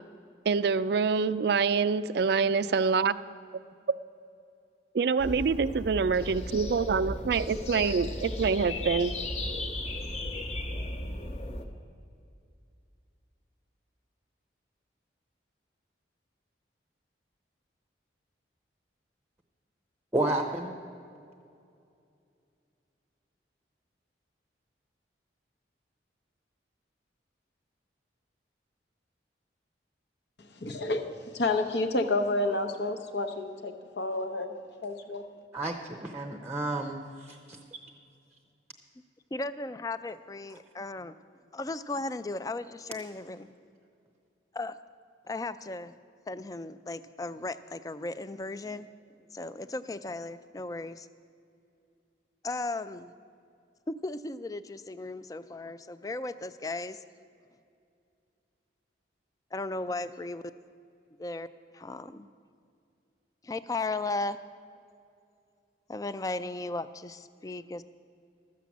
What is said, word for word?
in the room, Lions and Lioness Unlocked. You know what? Maybe this is an emergency. Hold on, it's my it's my it's my husband. What happened? Tyler, can you take over announcements while she take the phone with her husband? I can. Um. He doesn't have it, Bree. Um, I'll just go ahead and do it. I was just sharing the room. Uh, I have to send him like a re- like a written version, so it's okay, Tyler. No worries. Um, this is an interesting room so far, so bear with us, guys. I don't know why Bree was there. Um, hi, Carla. I'm inviting you up to speak as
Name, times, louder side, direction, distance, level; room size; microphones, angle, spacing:
voice 1, 0.5-3.1 4.9-9.1, right 5 dB, 60° right, 0.3 m, -26 dB
sound 1, 5.2-11.6, left 1 dB, 35° left, 1.0 m, -35 dB
voice 2, 20.1-20.8 35.5-37.8 40.5-40.6, right 2 dB, 10° right, 0.7 m, -32 dB
voice 3, 30.6-34.5 34.8-35.2, left 2 dB, 65° left, 0.9 m, -30 dB
voice 4, 39.3-41.1 41.5-43.5 44.5-44.8 45.3-45.9 46.3-48.9 49.3-51.1 52.4-53.1 53.9-57.0 59.5-60.4 61.2-61.5 61.7-62.3 63.4-64.4 65.9-67.8, left 2 dB, 20° left, 0.3 m, -36 dB
13.0 x 7.5 x 7.1 m
head